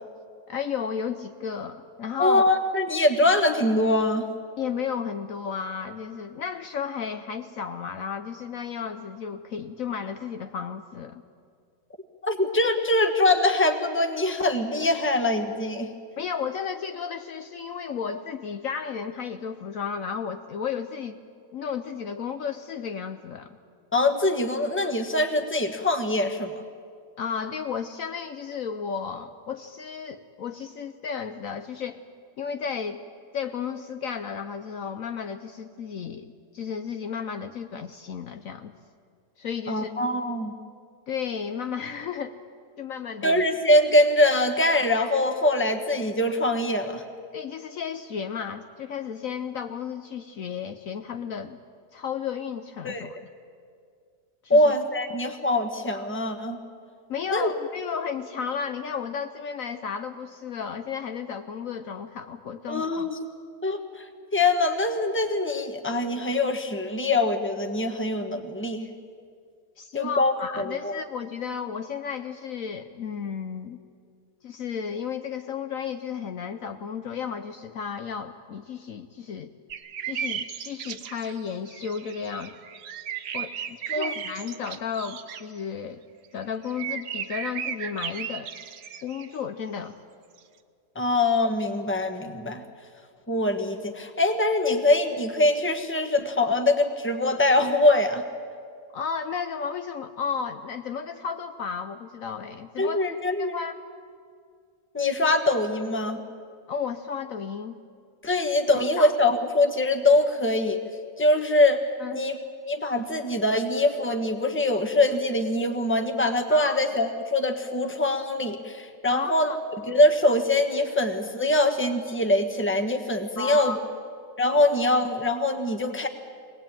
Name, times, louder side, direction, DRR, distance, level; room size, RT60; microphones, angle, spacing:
voice 1, 0.5-2.4 4.6-11.2 16.2-21.2 21.5-23.6 27.2-32.0 32.4-33.0 33.3-38.7 39.4-39.9 41.1-42.4 42.8-43.4 47.3-51.6 51.9-53.2 54.4-54.7 57.1-63.1 69.8-73.8 74.4-79.5 80.0-82.5 83.3-86.0 86.3-88.5 89.0-90.0 98.9-103.0 103.4-103.7 106.7-107.8 109.0-109.1 112.0-112.2 116.5-116.7 119.1-119.6 123.4-123.8, left 6 dB, 65° left, 8 dB, 1.1 m, -33 dB
voice 2, 2.2-4.3 12.2-15.9 23.9-26.6 39.7-40.5 43.2-47.0 52.8-53.1 54.5-56.6 57.3-57.5 62.7-63.2 63.6-64.0 64.3-68.9 69.9-70.3 70.8-70.9 83.9-84.1 90.9-92.6 93.3-98.2 102.8-103.5 104.9-106.2 108.2-110.8 111.2-111.8 112.1-112.4 112.7-119.5 119.9-123.8 124.4-126.1, left 2 dB, 10° left, 5 dB, 1.2 m, -23 dB
sound 1, 79.7-81.4 81.7-85.4 86.2-89.4 90.4-90.5, right 8 dB, 65° right, 1.3 m, -35 dB
23.0 x 18.5 x 9.0 m, 2.2 s
omnidirectional pair, 1.7 m